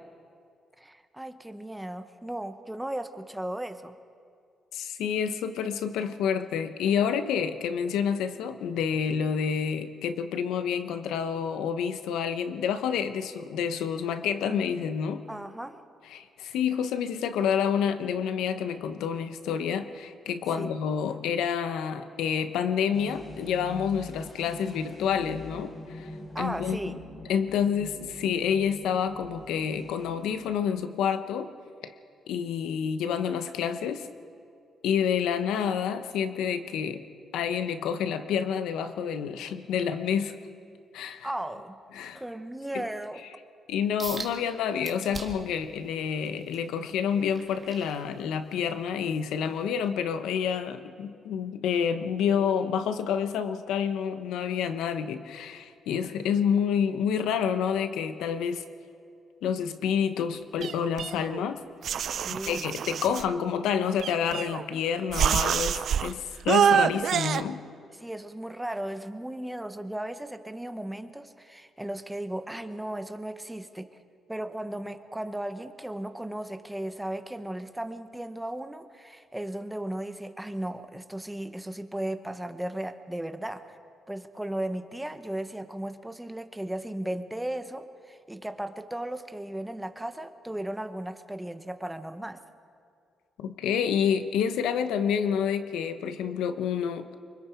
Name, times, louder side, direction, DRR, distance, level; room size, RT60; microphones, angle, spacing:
voice 1, 0.8-4.0 15.3-15.8 20.6-20.7 26.3-27.0 41.2-41.8 42.1-43.2 62.2-62.7 67.9-73.9 74.3-83.8 84.1-92.4, right 1 dB, 5° right, 9 dB, 1.0 m, -36 dB
voice 2, 4.7-15.2 16.1-26.1 26.4-27.0 27.3-31.5 31.8-31.9 32.3-34.1 34.8-37.0 37.3-40.3 40.9-41.3 41.9-42.2 42.7-42.8 43.7-58.6 59.4-61.6 62.3-67.6 93.4-97.2, left 7 dB, 85° left, 10 dB, 1.0 m, -28 dB
sound 1, 22.9-30.8, left 1 dB, 40° left, 5.9 m, -44 dB
sound 2, 44.0-44.3 44.8-45.5 46.0-48.6 49.1-49.3 49.9-50.0, right 3 dB, 25° right, 2.1 m, -41 dB
sound 3, 60.6-61.5 61.8-63.3 64.0-64.7 65.1-66.1 66.5-67.4, right 8 dB, 60° right, 0.5 m, -26 dB
25.0 x 24.0 x 4.5 m, 2.3 s
cardioid pair, 90°, 0 cm